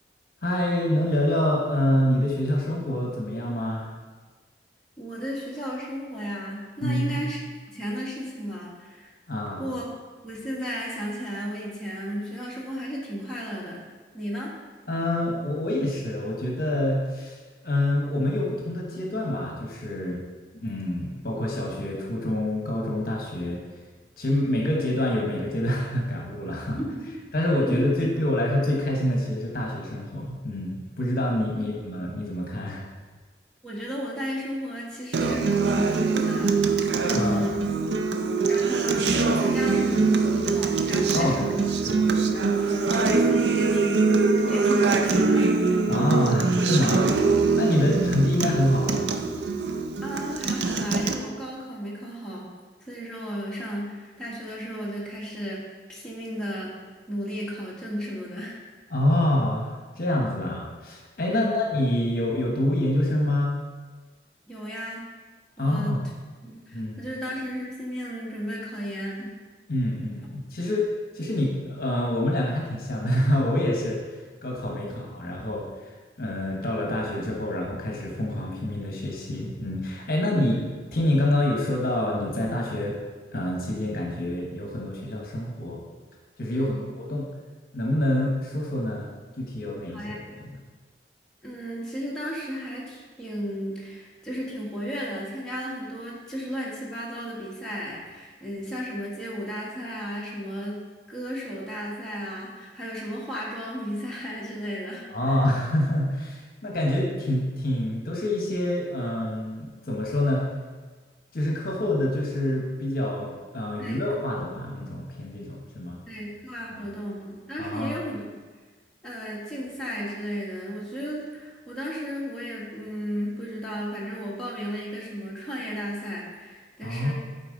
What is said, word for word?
嗨，能聊聊嗯、呃你的学校生活怎么样吗？我的学校生活呀，那应该嗯。是以前的事情了。不啊。过我现在想起来，我以前学校生活还是挺快乐的。你呢？嗯、我我也是，我觉得，嗯、我们有不同的阶段嘛，就是嗯，包括小学、初中、高中、大学，其实每个阶段有每个阶段的感悟了。但是我觉得最对我来说最开心的其实是大学生活。嗯，不知道你你怎么你怎么看？我觉得我大学生活其实也是挺丰富的。嗯，然后也有参加了很多活动，然后哦。呃，学习也挺认真的。啊，是吗？那你的成绩应该很好。啊，还好吧，因为我高考没考好，所以说我上大学的时候就开始拼命的努力考证什么的。哦，这样子啊。哎，那那你有有读研究生吗？有呀，我哦。嗯我就是当时是拼命准备考研。嗯嗯。其实其实你呃，我们两个还挺像的。我也是高考没考好，然后嗯、呃到了大学之后，然后开始疯狂拼命的学习。嗯。哎，那你听你刚刚有说到你在大学呃期间感觉有很多学校生活，就是有很多活动，能不能说说呢？具体有哪一好呀。些活动呢？嗯，其实当时还挺，就是挺活跃的，参加了很多就是乱七八糟的比赛。嗯，像什么街舞大赛啊，什么歌手大赛啊，还有什么化妆比赛之类的。哦。那感觉挺挺都是一些嗯，怎么说呢？就是课后的，就是比较呃娱对，乐化的吧，那种偏这种是吗？对，课外活动，当时也有很啊。多呃竞赛之类的。我觉得我当时我也嗯不知道，反正我报名了一个什么创业大赛，但是哦。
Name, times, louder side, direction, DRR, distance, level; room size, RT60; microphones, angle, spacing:
voice 1, 0.4-3.9 6.8-7.2 9.3-9.7 14.9-17.4 17.6-20.2 20.6-23.6 24.2-26.8 27.3-32.9 37.1-37.4 41.1-41.4 41.9-42.1 45.9-47.3 47.6-49.1 58.9-63.6 65.6-66.0 66.7-67.0 69.7-75.7 76.2-80.5 80.9-83.0 83.3-85.8 86.4-87.3 87.7-89.1 89.4-90.5 105.1-110.5 111.3-116.0 116.7-116.8 117.6-118.0 126.8-127.1, left 1 dB, 55° left, -1 dB, 1.1 m, -26 dB
voice 2, 5.0-7.4 7.7-9.2 9.6-9.9 10.2-13.9 14.1-14.5 26.8-27.2 27.6-27.9 33.6-37.7 38.5-41.7 42.5-45.9 47.7-48.1 50.0-52.5 52.8-56.8 57.1-58.6 61.3-61.6 64.5-65.1 65.6-66.0 66.4-69.3 74.9-75.0 80.3-80.5 86.5-86.9 89.9-90.4 91.4-105.4 113.8-114.0 116.1-118.2 119.0-127.1, equal, 5° left, -7 dB, 1.4 m, -34 dB
Acoustic guitar, 35.1-51.1, right 4 dB, 75° right, 0.5 m, -23 dB
8.7 x 4.2 x 3.8 m, 1.4 s
head